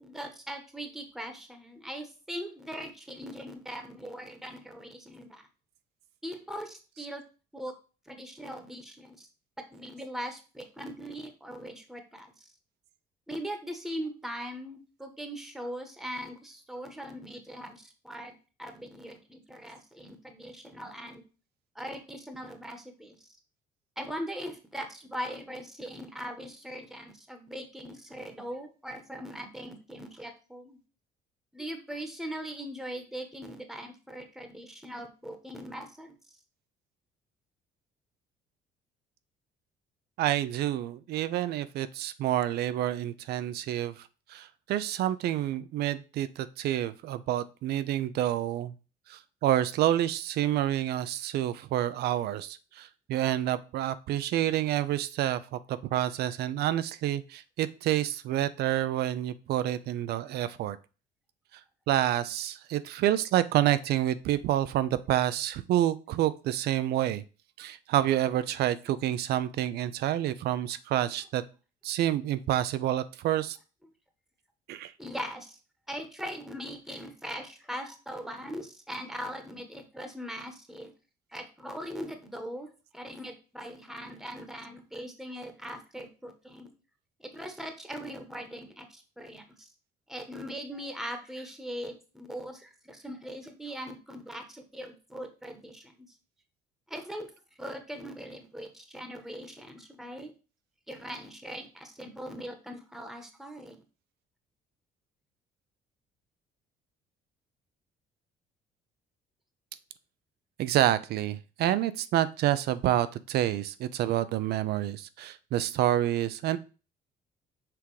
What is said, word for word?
That's a tricky question. I think they're changing them more than erasing them. People still cook traditional dishes, but maybe less frequently or with shortcuts. Maybe at the same time, cooking shows and social media have sparked a renewed interest in traditional and artisanal recipes. I wonder if that's why we're seeing a resurgence of baking sourdough or fermenting kimchi at home. Do you personally enjoy taking the time for traditional cooking methods? I do, even if it's more labor intensive. There's something meditative about kneading dough or slowly simmering a stew for hours. You end up appreciating every step of the process, and honestly, it tastes better when you put it in the effort. Plus, it feels like connecting with people from the past who cook the same way. Have you ever tried cooking something entirely from scratch that seemed impossible at first? Yes, I tried making fresh pasta once, and I'll admit it was messy. Like rolling the dough, cutting it by hand, and then pasting it after cooking. It was such a rewarding experience. It made me appreciate both the simplicity and complexity of food traditions. I think food can really bridge generations, right? Even sharing a simple meal can tell a story. Exactly. And it's not just about the taste, it's about the memories, the stories, and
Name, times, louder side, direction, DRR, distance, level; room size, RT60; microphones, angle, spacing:
voice 1, 0.0-5.4 6.2-7.2 7.5-7.7 8.1-9.3 9.7-12.5 13.3-21.2 21.7-23.3 24.0-30.8 31.5-36.1 59.6-59.8 75.0-75.6 75.9-80.9 81.3-86.7 87.2-89.7 90.1-96.1 96.9-97.3 97.6-100.3 100.9-103.8, equal, ahead, 5 dB, 1.2 m, -40 dB
voice 2, 40.2-48.7 49.1-60.8 61.9-67.2 67.6-71.4 71.8-73.6 74.7-74.9 110.6-116.6, right 12 dB, 70° right, 14 dB, 0.6 m, -28 dB
5.9 x 3.5 x 4.8 m, 0.33 s
cardioid pair, 110°, 17 cm